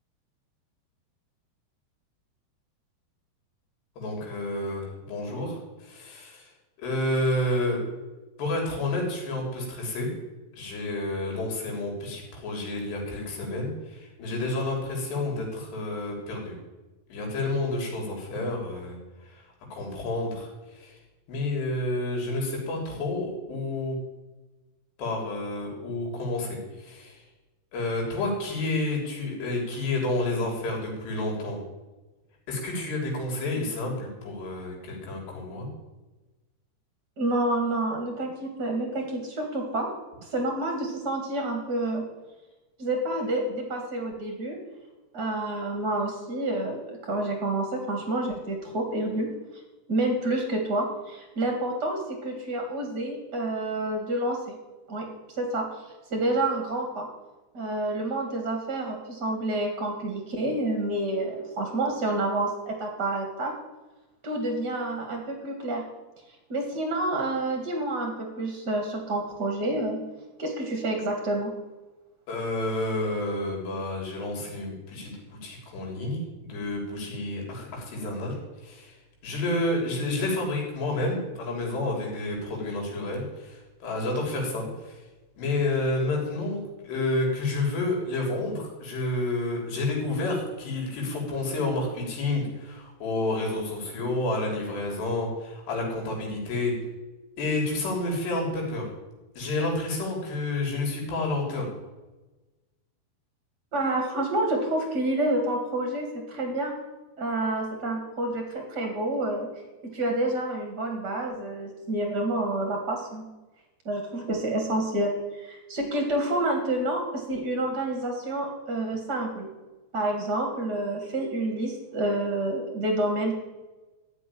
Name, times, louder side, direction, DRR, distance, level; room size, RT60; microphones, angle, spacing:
voice 1, 4.0-6.5 6.8-7.8 8.4-10.1 10.5-16.6 17.1-19.0 19.3-19.4 19.7-21.0 21.3-24.0 25.0-27.2 27.7-31.6 32.5-35.7 72.3-78.4 78.6-79.0 79.2-85.0 85.4-96.7 97.4-98.9 99.4-101.7, left 2 dB, 85° left, 0 dB, 5.6 m, -30 dB
voice 2, 37.2-39.9 40.2-42.0 42.8-44.6 45.1-49.3 49.9-54.6 54.9-55.1 55.4-55.6 56.1-57.1 57.5-63.5 64.2-65.8 66.5-70.0 70.4-71.5 103.7-106.7 107.2-109.5 109.8-113.2 113.8-119.5 119.9-123.4, right 1 dB, 40° right, 2 dB, 1.4 m, -28 dB
15.0 x 6.2 x 9.9 m, 1.1 s
omnidirectional pair, 4.7 m